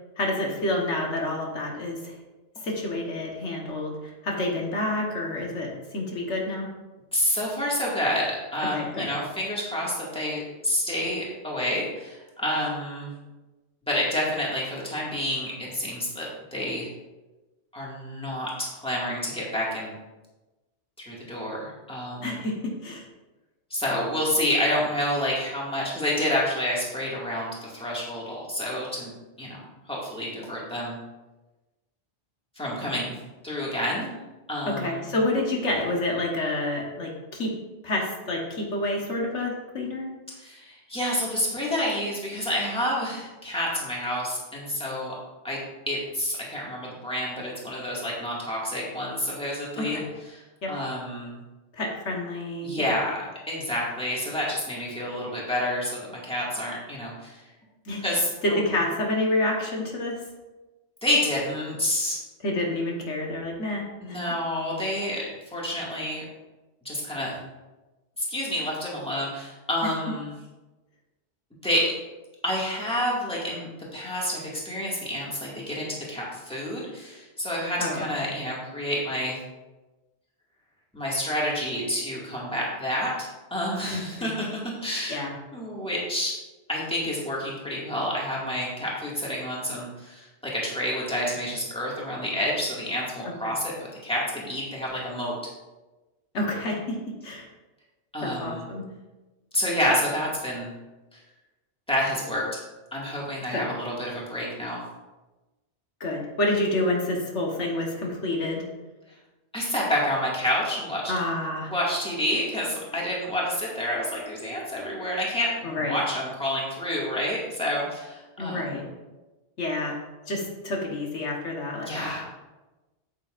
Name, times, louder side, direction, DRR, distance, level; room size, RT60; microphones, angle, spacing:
voice 1, 0.2-2.1 2.6-6.7 8.7-9.1 22.2-23.0 34.7-37.5 37.8-40.1 49.8-50.0 50.6-50.7 51.7-52.9 57.8-58.0 58.4-60.2 62.4-64.2 77.8-78.2 83.9-84.4 85.1-85.3 93.4-93.5 96.3-97.5 98.2-98.8 103.5-103.7 106.0-108.6 111.1-111.7 115.6-116.0 118.4-118.8 119.6-120.0 120.3-122.2, left 1 dB, 80° left, 0 dB, 1.6 m, -28 dB
voice 2, 7.1-13.1 13.8-16.9 17.7-19.9 21.0-22.4 23.7-29.1 29.4-31.0 32.6-33.2 33.4-34.1 34.5-35.1 40.4-45.1 45.4-45.6 45.9-50.0 50.3-51.4 52.6-57.4 58.0-58.6 61.0-62.2 63.4-63.5 64.0-65.2 65.5-66.2 66.8-67.3 68.2-70.3 71.6-71.9 72.4-79.4 80.9-85.2 85.5-86.3 86.7-93.7 94.0-95.4 98.1-98.7 99.5-100.7 101.9-102.6 102.9-104.8 109.5-111.1 111.7-118.9 121.9-122.2, left 1 dB, 5° left, -5 dB, 2.0 m, -29 dB
8.7 x 8.2 x 2.5 m, 1.1 s
omnidirectional pair, 1.2 m